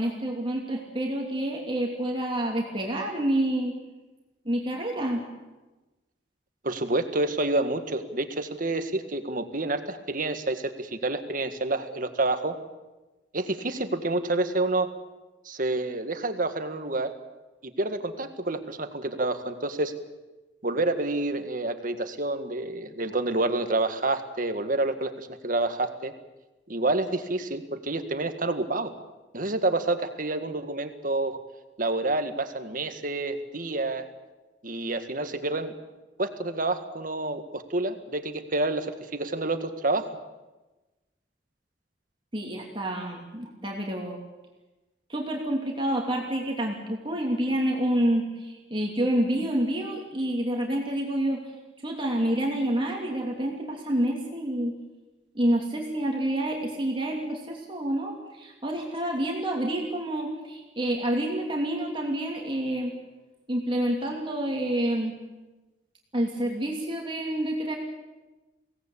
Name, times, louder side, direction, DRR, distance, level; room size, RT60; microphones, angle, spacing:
voice 1, 0.0-3.7 4.4-5.2 42.3-44.2 45.1-51.4 51.8-54.7 55.3-62.9 63.5-65.1 66.1-67.8, right 1 dB, 30° right, 0 dB, 2.9 m, -28 dB
voice 2, 6.6-12.6 13.3-14.9 15.5-17.1 17.6-19.9 20.6-26.1 26.7-28.9 29.3-31.4 31.8-34.1 34.6-35.7 36.2-40.1, right 2 dB, 50° right, 8 dB, 1.8 m, -28 dB
23.5 x 18.0 x 8.5 m, 1.1 s
head